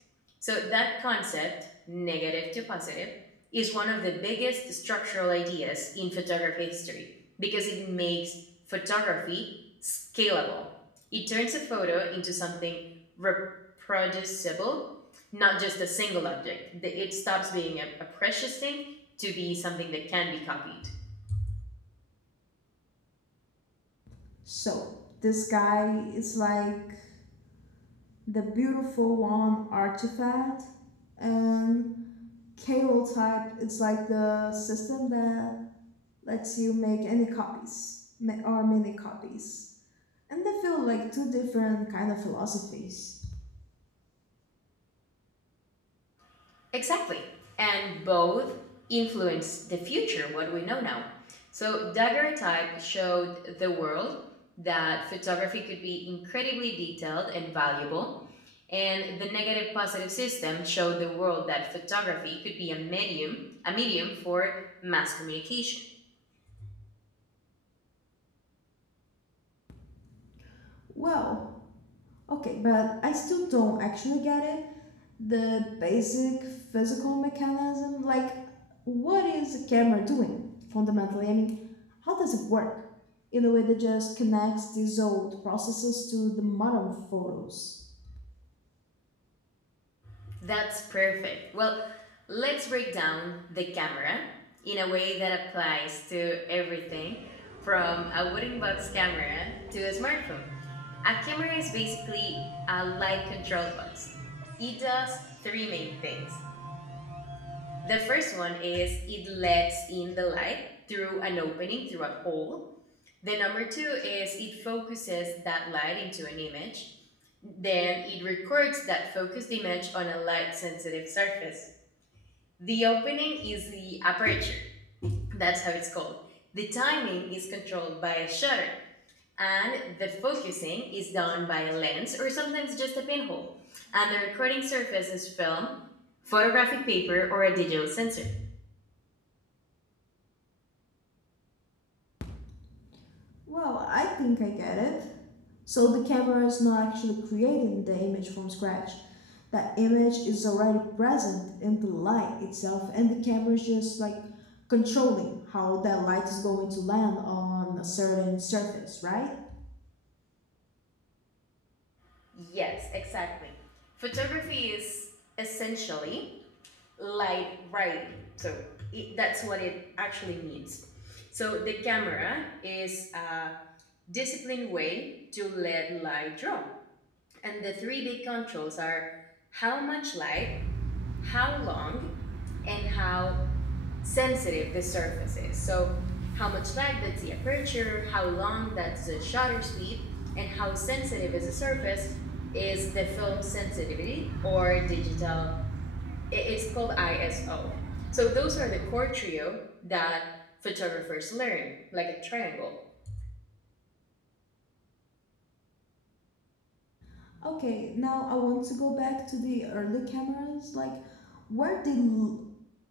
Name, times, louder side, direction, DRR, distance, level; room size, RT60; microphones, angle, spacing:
voice 1, 0.4-1.5 1.9-3.1 3.5-7.0 7.4-8.3 8.7-9.5 9.8-10.6 11.1-12.8 13.2-13.4 13.8-14.8 15.3-18.8 19.2-20.9 21.3-21.4 46.7-47.2 47.6-48.5 48.9-54.1 54.6-58.1 58.7-64.5 64.8-65.8 90.2-92.0 92.3-94.3 94.6-97.3 97.6-100.4 101.0-102.4 102.7-104.0 104.6-105.2 105.4-106.2 107.8-110.6 110.9-112.6 113.2-116.8 117.4-121.5 122.6-124.6 125.0-126.1 126.5-128.7 129.4-135.7 136.3-138.3 162.4-163.5 164.0-164.9 165.4-166.3 167.0-170.8 171.0-173.5 174.1-176.6 177.4-179.0 179.5-180.5 181.2-182.1 182.6-183.4 184.1-185.9 186.3-190.0 190.3-192.0 192.5-195.5 196.3-197.7 198.1-200.2 200.6-202.7, left 1 dB, 15° left, -2 dB, 1.7 m, -31 dB
voice 2, 24.5-27.1 28.3-30.7 31.2-32.3 32.6-35.7 36.3-37.9 38.2-39.6 40.3-43.1 71.0-71.5 72.3-74.8 75.2-78.5 78.9-81.6 82.0-82.8 83.3-87.7 143.5-145.2 145.7-159.4 207.4-212.5, left 2 dB, 50° left, 2 dB, 0.9 m, -28 dB
sound 1, 96.9-107.9, right 1 dB, 30° right, 1.0 m, -43 dB
sound 2, 180.3-199.1, right 3 dB, 50° right, 0.5 m, -35 dB
12.5 x 8.2 x 2.9 m, 0.73 s
head